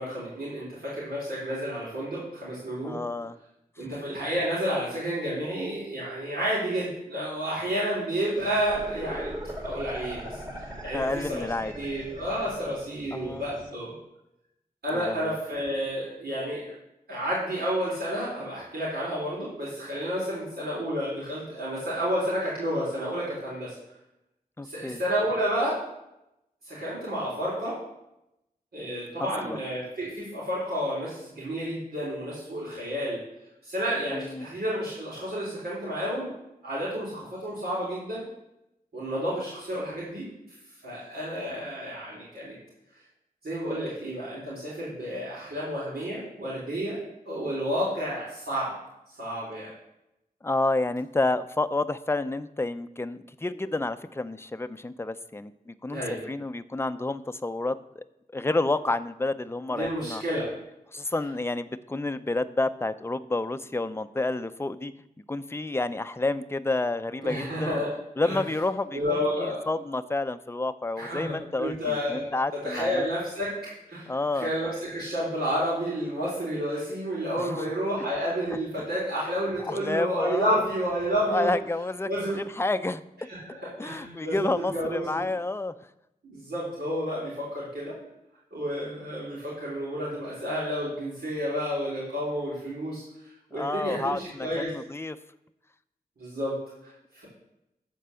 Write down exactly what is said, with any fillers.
رقم اتنين أنت فاكر نفْسك نازل على فندق خمس نجوم، آه. أنت في الحقيقة نازل على سكن جامعي يعني عادي جدًا، وأحيانًا بيبقى يعني أقول عليه إيه بس، يعني بيبقى في أقل من العادي. صراصير آه صراصير آه. وبَق و أنا أنا في يعني عدّي أول سنة هابقى أحكي لك عنها برضه، بس خلّينا مثلًا سنة أولى دخلت أنا س أول سنة كانت لغة، سنة أولى كانت هندسة. س أوكي. السنة الأولى بقى سكنت مع أفارقة، آآ طبعًا أصلًا. في في في أفارقة ناس جميلة جدًا وناس فوق الخيال، بس أنا يعني ش إمم. تحديدًا مش الأشخاص اللي سكنت معاهم عاداتهم وثقافتهم صعبة جدًا، والنضافة الشخصية والحاجات دي، فأنا يعني كانت زي ما باقول لك إيه بقى، أنت مسافر بأحلام وهمية وردية والواقع صعب، صعب يعني. آه، يعني أنت ف واضح فعلًا إن أنت يمكن كتير جدًا على فكرة من الشباب مش أنت بس، يعني بيكونوا أيوه. مسافرين وبيكون عندهم تصوُّرات غير الواقع عن البلد اللي هم دي رايحينها، المشكلة. خصوصًا يعني بتكون البلاد بقى بتاعة أوروبا وروسيا والمنطقة اللي فوق دي، بيكون في يعني أحلام كده غريبة جدًا، ولمّا بيروحوا اللي بيكون في هو صدمة فعلًا في الواقع، وزي ما أنت قُلت أنت يمكن أنت قعدت مع ناس تتخيّل نفْسك آه. تخيّل نفْسك الشاب العربي المصري الوسيم اللي أول ما يروح هيقابل الفتاة أحلامه اللي تقول له أحلامه I آه، love you I love وأنا you هاتجوّزك من لازم غير حاجة وييجي لازم لها مصر تتجوّزني. معاه آه. بالضبط، هو بقى بيفكّر كده، وبيفكّر إن الأمور هتبقى سهلة والجنسية بقى والإقامة والفلوس آه، والدنيا وهاقعد هتمشي في مكان كويس. نضيف. بالضبط. ف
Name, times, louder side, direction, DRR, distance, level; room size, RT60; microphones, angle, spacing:
voice 1, 0.0-3.0 3.8-9.3 9.6-10.3 10.8-11.5 11.8-13.9 14.8-16.7 17.1-23.8 24.6-25.8 26.6-27.8 28.7-33.2 33.6-36.3 36.6-38.2 38.9-40.2 40.8-42.5 43.4-47.0 47.3-48.7 49.2-49.7 55.9-56.2 59.7-60.5 67.2-67.9 68.2-68.4 68.9-69.6 71.0-81.5 82.1-82.4 83.3-85.3 86.2-87.9 88.5-93.0 93.5-94.7 96.2-96.6 96.8-97.3, equal, 85° right, -7 dB, 3.7 m, -30 dB
voice 2, 2.8-3.4 10.9-11.7 13.1-13.4 14.9-15.4 24.6-25.0 29.2-29.6 34.1-34.5 50.4-58.0 58.3-60.2 60.9-64.9 65.3-67.7 68.2-73.0 74.1-74.5 77.4-77.6 79.7-80.6 81.3-83.0 83.8-85.7 93.5-95.2, left 2 dB, 15° left, 11 dB, 0.5 m, -30 dB
sound 1, 8.4-13.7, right 1 dB, 25° right, 1.8 m, -40 dB
12.5 x 4.6 x 6.9 m, 0.86 s
wide cardioid pair, 75°, 16 cm